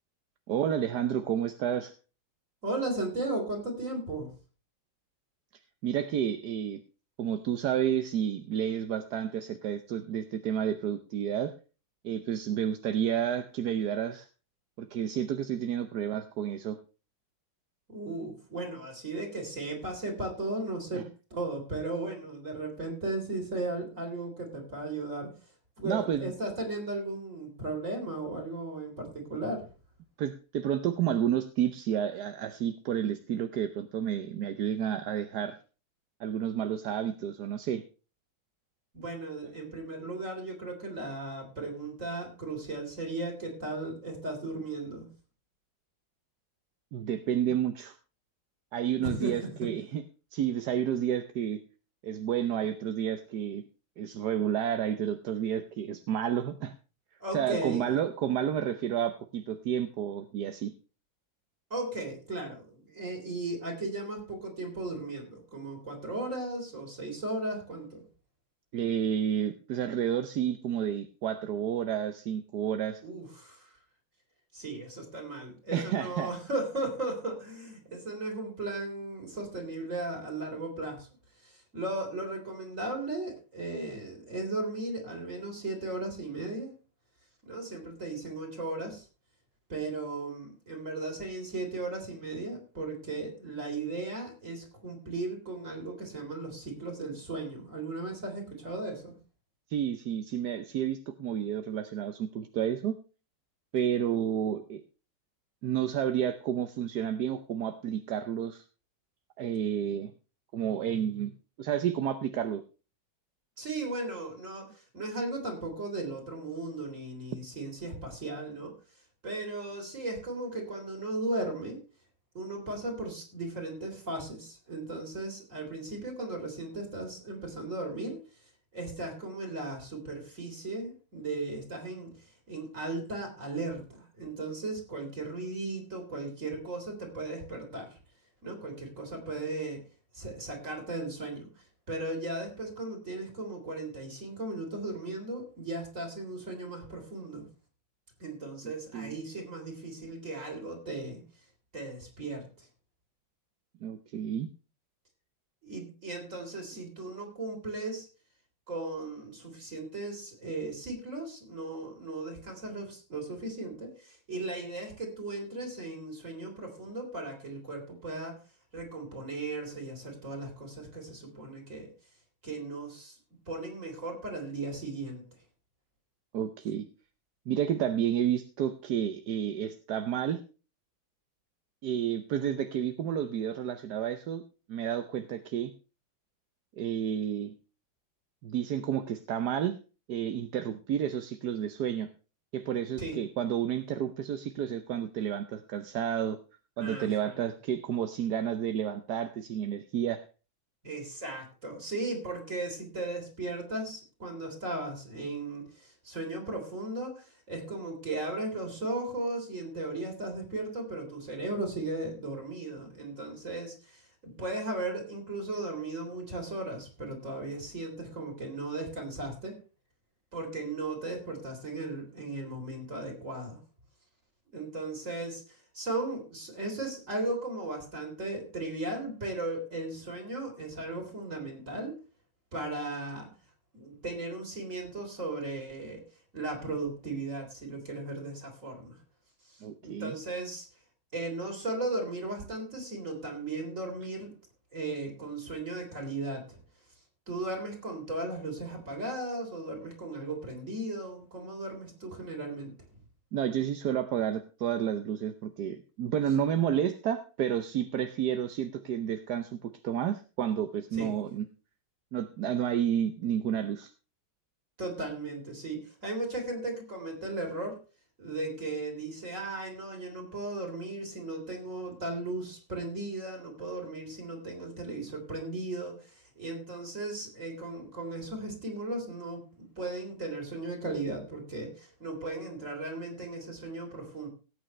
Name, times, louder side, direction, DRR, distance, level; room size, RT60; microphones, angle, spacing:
voice 1, 0.5-1.9 5.8-6.8 7.2-11.5 12.0-14.3 14.8-16.8 20.9-21.0 25.8-26.3 30.2-35.6 36.2-37.8 46.9-47.9 48.7-50.0 50.3-51.6 52.0-53.6 54.0-56.7 57.3-60.7 68.7-73.0 75.7-76.3 99.7-102.9 103.7-104.8 105.6-108.6 109.4-110.1 110.5-112.6 148.6-149.1 153.8-154.5 176.3-176.8 177.5-180.4 181.8-184.4 184.7-185.7 186.8-187.5 188.4-189.8 190.1-192.1 192.5-196.4 196.8-200.2 239.6-240.2 253.3-261.4 262.1-263.9, right 10 dB, 60° right, 8 dB, 1.2 m, -30 dB
voice 2, 2.6-4.3 17.9-21.0 21.3-25.3 25.8-29.7 38.9-45.1 49.0-49.7 57.2-57.8 61.7-68.0 73.0-73.7 74.5-81.1 81.4-86.7 87.4-89.1 89.7-99.1 113.6-118.7 119.2-121.8 122.3-128.2 128.7-138.0 138.4-139.8 140.1-141.5 141.9-147.5 148.2-151.2 151.7-152.7 155.6-158.1 158.7-168.4 168.7-171.9 172.4-173.2 173.5-175.2 193.0-193.2 196.8-197.3 200.8-219.6 220.3-223.6 224.5-232.0 232.5-233.3 233.7-236.0 236.3-239.0 239.5-240.7 241.1-244.3 244.7-246.6 247.3-252.7 260.9-261.2 264.8-267.8 268.2-284.3, right 2 dB, 40° right, 2 dB, 3.9 m, -36 dB
18.0 x 8.9 x 3.2 m, 0.33 s
omnidirectional pair, 2.2 m